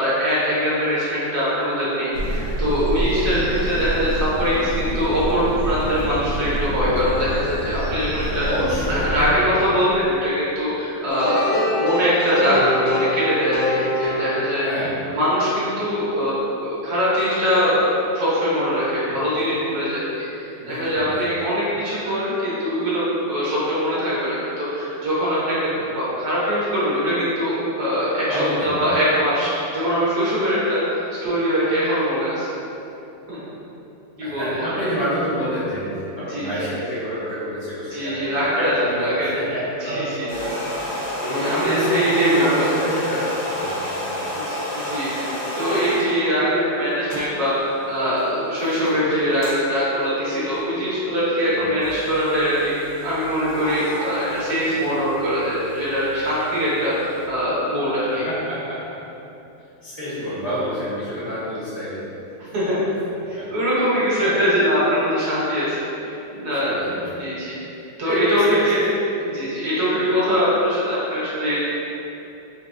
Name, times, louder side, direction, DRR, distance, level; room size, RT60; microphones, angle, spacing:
voice 1, 0.0-8.5 8.8-14.6 15.1-17.9 18.1-30.8 31.2-32.5 33.3-33.4 34.2-34.7 36.2-36.7 37.9-39.3 39.8-40.3 41.3-42.7 44.5-52.7 53.0-58.2 62.4-62.8 63.3-66.7 67.2-67.6 68.0-68.9 69.3-71.6, equal, 60° right, -9 dB, 1.4 m, -22 dB
sound 1, 2.1-9.3, equal, 90° right, 1.5 m, -27 dB
voice 2, 8.4-9.4 14.5-15.0 20.6-21.5 28.3-28.9 34.2-38.2 38.5-44.7 51.4-51.7 58.1-59.0 59.8-62.0 63.4-63.5 64.2-64.4 66.4-67.3 67.8-68.6, equal, 30° right, -12 dB, 0.3 m, -28 dB
sound 2, 11.1-14.9, left 1 dB, 80° left, 1.6 m, -23 dB
sound 3, 40.1-46.2 46.8-57.2, left 1 dB, 50° left, 0.7 m, -32 dB
4.2 x 2.8 x 2.5 m, 2.9 s
omnidirectional pair, 2.1 m